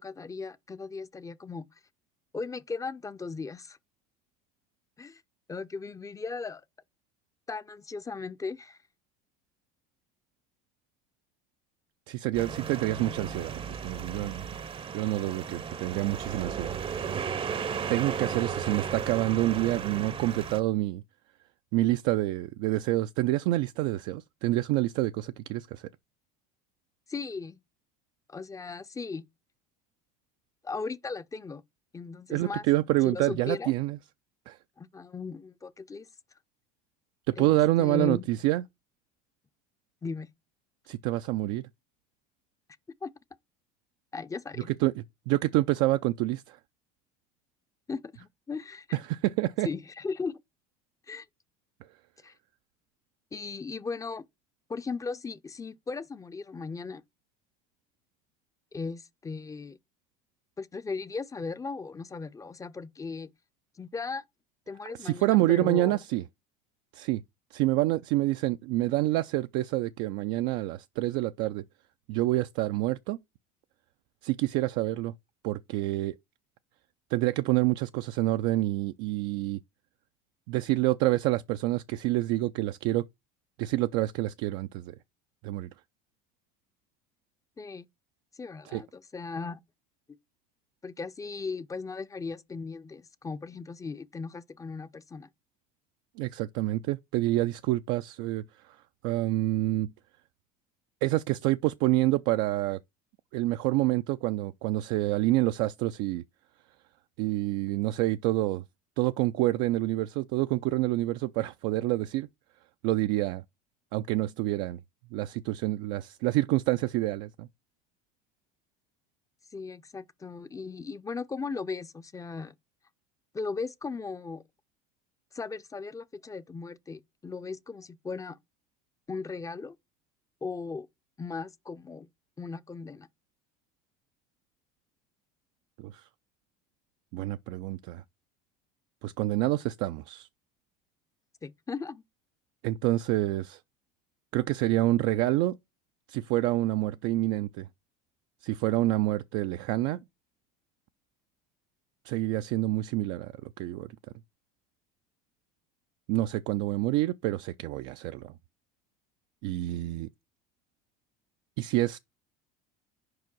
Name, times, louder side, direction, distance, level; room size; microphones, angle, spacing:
voice 1, 0.0-1.7 2.3-3.8 5.0-5.2 5.5-6.6 7.5-8.8 27.1-27.6 28.3-29.2 30.6-31.6 31.9-32.6 33.0-33.7 34.8-36.1 37.4-38.2 40.0-40.3 43.0-43.1 44.1-44.7 47.9-49.0 49.6-50.4 51.1-51.3 52.2-52.3 53.3-54.3 54.7-57.0 58.7-59.8 60.6-63.3 63.8-64.2 64.7-66.0 87.6-87.9 88.3-89.6 90.8-95.3 119.5-122.5 123.3-124.4 125.3-128.4 129.1-129.8 130.4-130.9 131.2-132.1 132.4-133.1 141.4-142.0, left 4 dB, 15° left, 0.5 m, -37 dB
voice 2, 12.1-14.4 14.9-16.8 17.1-17.2 17.5-21.0 21.7-25.9 32.3-34.0 34.5-34.6 37.3-38.6 40.9-41.6 44.7-46.6 48.9-49.7 65.0-66.2 66.9-67.2 67.5-71.6 72.1-73.2 74.2-75.1 75.4-76.2 77.1-79.6 80.5-83.1 83.6-84.9 85.4-85.7 88.7-88.8 96.2-98.4 99.0-99.9 101.0-102.8 103.3-106.2 107.2-108.6 109.0-112.3 112.8-113.4 113.9-114.8 115.1-117.5 135.8-136.0 137.1-138.0 139.0-140.3 142.6-143.6 144.3-145.6 146.1-147.7 148.4-150.0 152.1-153.9 156.1-158.3 159.4-160.1 161.6-162.0, right 16 dB, 70° right, 0.4 m, -27 dB
sound 1, 12.3-20.6, right 7 dB, 25° right, 0.6 m, -35 dB
5.1 x 4.8 x 6.1 m
supercardioid pair, 105°, 20 cm